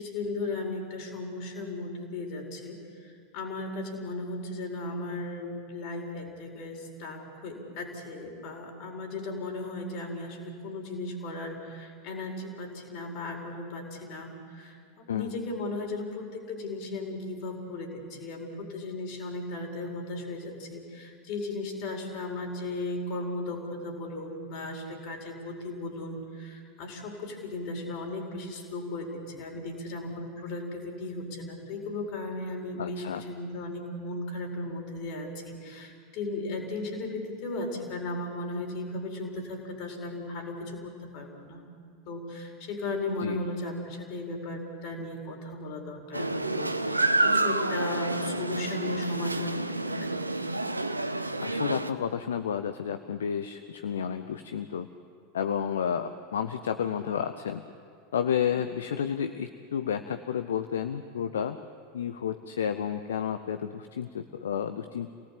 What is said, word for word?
কিছুদিন ধরে আমি একটা সমস্যার মধ্য দিয়ে যাচ্ছি। আমার কাছে মনে হচ্ছে যেন আমার লাইফ এক জায়গায় স্টাক হয়ে যাচ্ছে, বা আমার যেটা মনে হয় যে আমি আসলে কোনো জিনিস করার এনার্জি পাচ্ছি না বা আগ্রহ পাচ্ছি না। আমার হুম, নিজেকে মনে হয় যেন প্রত্যেকটা জিনিসই আমি গিভ আপ করে দিচ্ছি। আমি প্রত্যেকটা জিনিসে অনেক তাড়াতাড়ি হতাশ হয়ে যাচ্ছি। যে জিনিসটা আসলে আমার যে কর্মদক্ষতা বলুন বা আসলে কাজের গতি বলুন, আর সবকিছুকে কিন্তু আসলে অনেক বেশি স্লো করে দিচ্ছে। আমি দেখছি যে আমার কোনো প্রোডাক্টিভিটি হচ্ছে না। তো এইগুলোর কারণে আমি বেশ আচ্ছা। কিছুদিন ধরে অনেক মন খারাপের মধ্যে দিয়ে আছি। টেন অ্যা টেনশনের ভিত্তিতেও আছি। কারণ আমার মনে হয় যে এভাবে চলতে থাকলে তো আসলে আমি ভালো কিছু করতে পারব না। তো সে কারণে জি, মনে হলো যে আপনার সাথে এই ব্যাপারটা নিয়ে কথা বলা দরকার। হয়তো কিছু একটা সলিউশন এর সমাধান পেতে পারি। আসলে আপনার কথা শুনে বোঝা যাচ্ছে যে আপনি বেশ কিছু নিয়ে অনেক দুশ্চিন্ত এবং আ মানসিক চাপের মধ্যেও আছেন। তবে বিষয়টা যদি একটু ব্যাখ্যা করে বলতেন পুরোটা কি হচ্ছে এবং কেন আপনি এত দুশ্চিন্তিত আ দুশ্চিন্তিত?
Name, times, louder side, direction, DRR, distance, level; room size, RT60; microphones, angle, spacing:
voice 1, 0.0-2.8 3.3-41.6 42.1-50.2, left 2 dB, 50° left, 2 dB, 4.6 m, -36 dB
voice 2, 32.7-33.2 43.2-43.4 51.4-54.9 55.3-57.6 58.1-61.6 61.9-65.1, left 8 dB, 70° left, 9 dB, 0.8 m, -31 dB
sound 1, 46.1-51.9, right 2 dB, 90° right, 0.9 m, -29 dB
27.5 x 18.0 x 8.5 m, 2.2 s
figure-of-eight pair, 85°, 0 cm